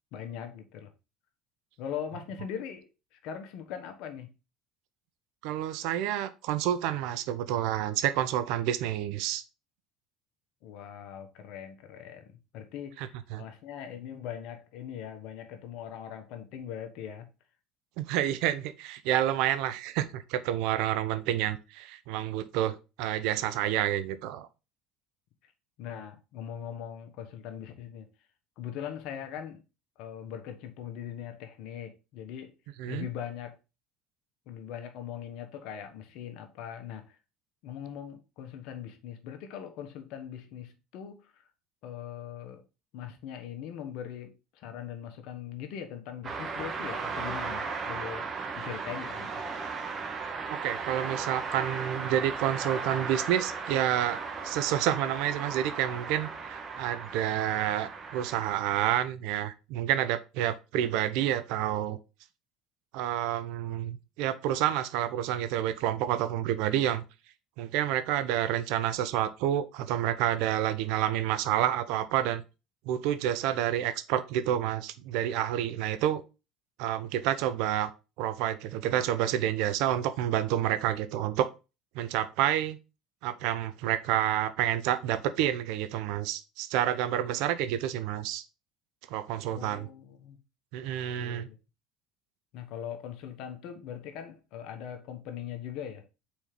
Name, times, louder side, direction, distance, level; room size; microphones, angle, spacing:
voice 1, 0.1-0.9 1.8-4.3 10.6-17.3 25.4-25.5 25.8-28.1 28.6-29.6 30.0-32.5 32.9-33.5 34.5-37.2 37.6-41.4 41.8-42.6 42.9-48.3 48.5-49.3 89.5-90.4 91.2-91.6 92.5-96.1, left 9 dB, 65° left, 1.2 m, -41 dB
voice 2, 5.4-9.4 13.0-13.4 18.0-24.5 32.8-33.1 50.5-62.0 62.9-67.0 67.6-72.4 72.8-76.2 76.8-77.9 78.2-81.5 81.9-82.8 83.2-88.4 89.1-89.9 90.7-91.5, right 11 dB, 70° right, 0.7 m, -29 dB
sound 1, 46.2-58.5, right 5 dB, 35° right, 1.5 m, -36 dB
4.5 x 4.3 x 5.1 m
supercardioid pair, 85°, 0 cm